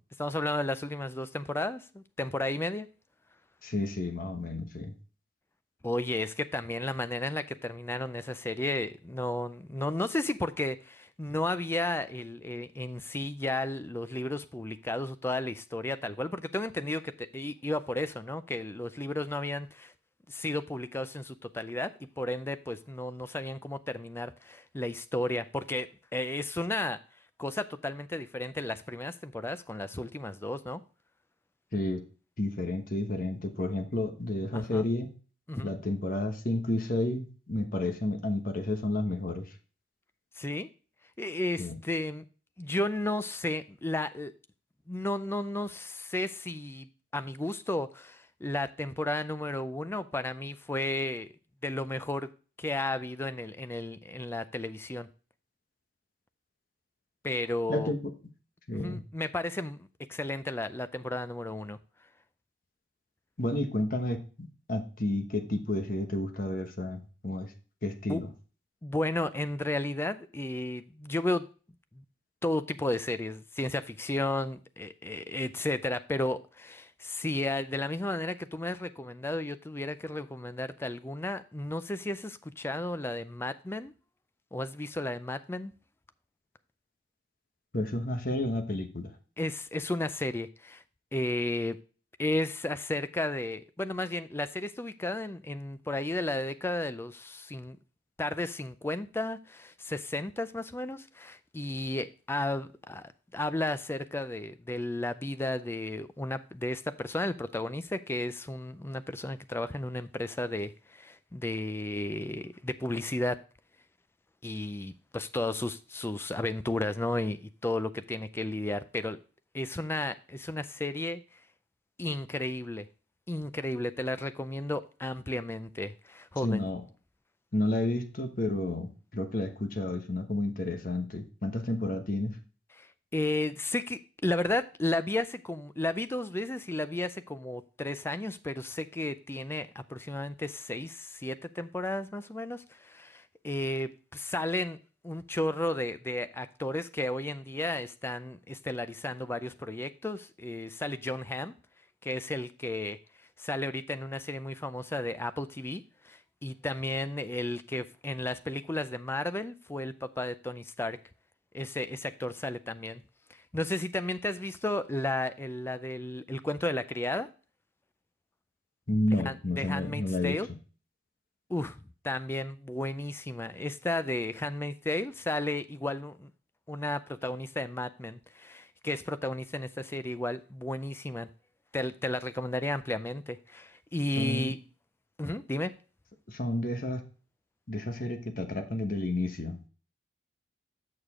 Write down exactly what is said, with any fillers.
Estamos hablando de las últimas dos temporadas, temporada y media. Sí, sí, más o menos, sí. Oye, es que también la manera en la que terminaron esa serie, no, no, no sé si porque no había el, eh, en sí ya los libros publicados o toda la historia tal cual, porque tengo entendido que te- i- iba por eso, ¿no? Que los libros no habían sido publicados en su totalidad y por ende pues no, no sabían cómo terminar la historia, porque eh, es una cosa totalmente diferente las primeras temporadas con las últimas dos, ¿no? Sí, diferente, diferente. Por ejemplo, de esa Ajá. serie, Ujú. la temporada cinco y seis me parece, a mi parecer son las mejores. Sí. E- Sí. Este, yo no sé, la, no, no, no sé si a mi gusto la temporada número uno para mí fue de lo mejor que ha habido en el, en el, en la televisión, La pero tempo- ujú, sí. me parece excelente la, la temporada número uno. Bueno, y cuéntame a ti qué tipo de serie te gusta ver, ¿sabes? ¿Cómo es? ¿Qué Bu- estilo? bueno, en realidad eh, yo veo todo tipo de series, ciencia ficción, e- e- etcétera. Pero si eh, de la misma manera que tú me has recomendado, yo tuviera que recomendarte alguna, no sé si has escuchado la de Mad Men o has visto la de Mad Men. ¿Pero eso es una serie o una película? Es, es una serie. Eh, es acerca de, bueno, más bien, la serie está ubicada en, en por ahí de la década de los cin- tardes cincuenta sesenta más o menos, y ha- ha- habla acerca de, de la vida de, una, de esta persona, el protagonista, que es un- una persona que trabaja en una empresa de, de, de publicidad y pues todas sus, sus aventuras, ¿no? Y, y todo lo que tiene que lidiar, pero es una, es una serie increíble, increíble, te las recomiendo ampliamente, Sí, joven. no, no la he visto, pero creo que la he escuchado y suena como interesante. ¿Cuántas temporadas tienes? Eh, sé que, la verdad, la vi hace como, la vi dos veces y la vi hace como tres años, pero sé que tiene aproximadamente seis, siete temporadas más o menos. Eh, salen un chorro de, de actores que hoy en día están estelarizando varios proyectos. Eh, sale John Hamm, que es el que sale ahorita en una serie muy famosa de Apple T V. Y también el que en las películas de Marvel fue el papá de Tony Stark. Ese, ese actor sale también. No sé si también te has visto la, el- la del el cuento de la criada, de, No, Han- no, de se me- no Handmaid's la he visto. Tale. Uf, también buenísima. Esta de Handmaid's Tale sale igual un- una protagonista de Mad Men, que es protagonista en esta serie igual buenísima. Te, te la recomendaría ampliamente. Son, Y ujú, dime. son de esas, de esas series que te atrapan desde el inicio.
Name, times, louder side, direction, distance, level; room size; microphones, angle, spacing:
voice 1, 0.2-2.9 5.8-19.9 20.3-21.9 22.2-25.9 26.1-27.0 27.4-30.8 34.5-34.9 35.5-35.7 40.4-40.7 41.2-42.2 42.6-44.3 44.9-46.9 47.1-51.3 51.6-52.3 52.6-55.1 57.2-57.9 58.7-61.8 68.1-68.2 68.8-71.5 71.9-72.0 72.4-83.9 84.5-85.7 89.4-90.8 91.1-91.8 92.2-97.8 98.2-113.4 114.4-119.2 119.5-121.2 122.0-122.9 123.3-126.7 132.7-144.8 145.0-151.5 152.0-153.0 153.4-161.0 161.5-163.0 163.3-167.3 169.1-170.5 171.5-171.8 172.0-176.3 176.7-181.3 181.7-184.6 185.2-185.7, left 1 dB, 15° left, 0.4 m, -33 dB
voice 2, 3.6-4.9 31.7-32.0 32.4-35.1 35.6-39.5 41.6-41.8 57.7-58.0 58.7-59.0 63.4-67.5 67.8-68.3 87.7-89.1 126.4-126.8 127.5-132.4 168.9-170.4 184.2-184.5 186.3-187.0 187.7-189.6, left 1 dB, 50° left, 1.0 m, -31 dB
6.9 x 6.5 x 3.6 m
head